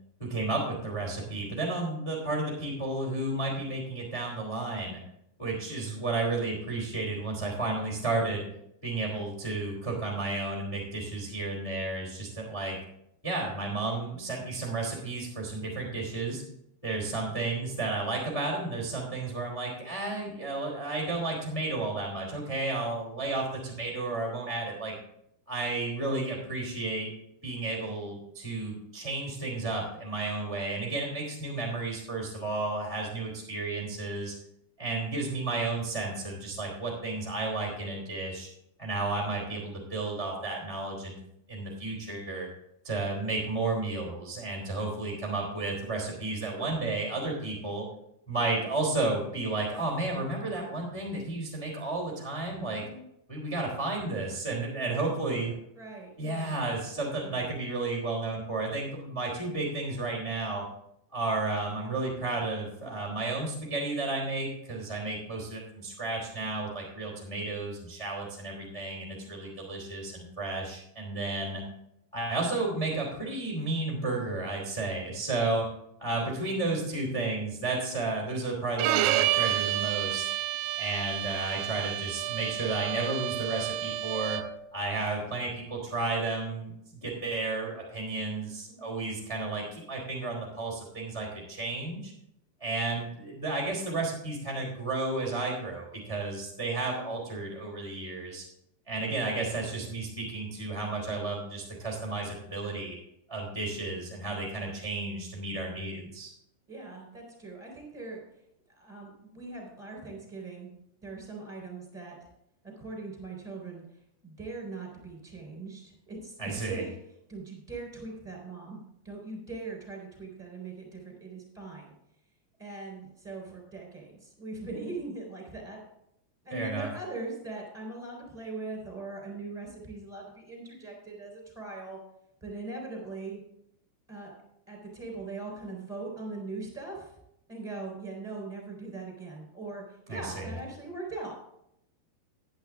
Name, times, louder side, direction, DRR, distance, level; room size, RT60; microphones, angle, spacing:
voice 1, 0.2-5.0 5.4-8.4 8.8-12.7 13.2-16.4 16.8-24.9 25.5-27.1 27.4-34.3 34.8-38.5 38.8-41.1 41.5-42.5 42.8-47.8 48.3-52.8 53.3-55.5 56.2-60.6 61.1-71.6 72.1-75.6 76.0-80.3 80.8-84.4 84.7-92.1 92.6-98.4 98.9-102.9 103.3-106.3 116.4-116.8 126.5-126.9 140.1-140.4, right 2 dB, 15° left, -1 dB, 1.2 m, -32 dB
voice 2, 52.6-53.0 54.5-56.6 57.2-57.5 69.2-69.4 88.7-89.0 106.7-108.2 108.7-110.7 111.0-112.3 112.6-113.8 114.2-116.9 117.3-118.8 119.0-121.9 122.6-125.8 126.4-132.0 132.4-133.4 134.1-134.3 134.7-137.1 137.5-141.4, right 3 dB, 5° right, 0 dB, 2.8 m, -41 dB
Bowed string instrument, 78.8-84.6, right 14 dB, 85° right, 2.9 m, -30 dB
10.5 x 10.5 x 3.6 m, 0.78 s
omnidirectional pair, 5.7 m